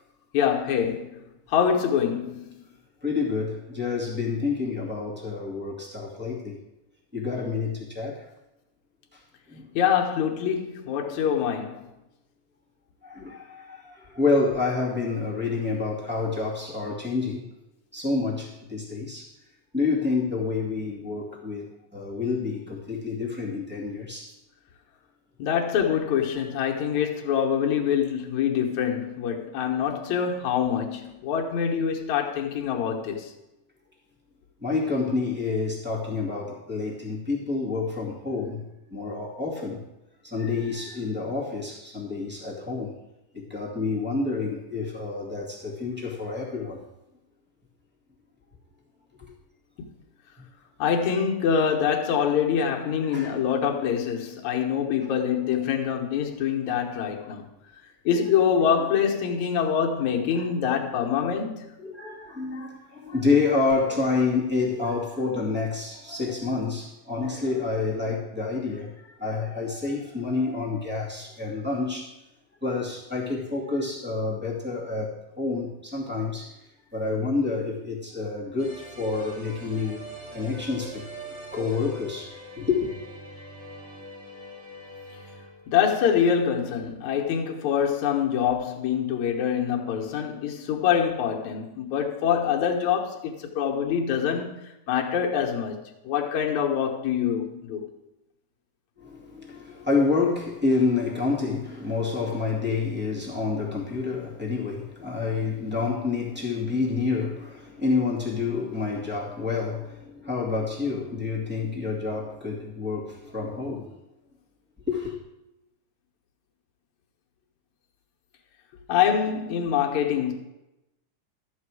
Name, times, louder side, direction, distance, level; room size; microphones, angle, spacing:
voice 1, 0.3-1.2 1.5-2.5 9.8-11.8 25.4-33.3 50.8-57.4 58.1-61.7 85.7-94.6 94.9-97.9 118.9-120.3, left 8 dB, 65° left, 2.3 m, -25 dB
voice 2, 3.0-6.6 7.1-8.3 9.1-9.2 9.5-9.7 13.0-17.5 17.9-19.3 19.7-24.3 26.3-26.5 34.6-38.6 38.9-39.8 40.2-42.9 43.3-46.8 49.2-49.3 53.1-53.4 55.0-55.1 58.1-58.3 60.2-60.5 61.8-72.1 72.6-76.6 76.9-80.0 80.3-81.0 81.5-82.9 99.0-113.9 114.9-115.1, left 4 dB, 5° right, 1.1 m, -28 dB
sound 1, 78.6-85.8, right 1 dB, 40° right, 5.0 m, -43 dB
13.0 x 7.7 x 4.8 m
omnidirectional pair, 3.9 m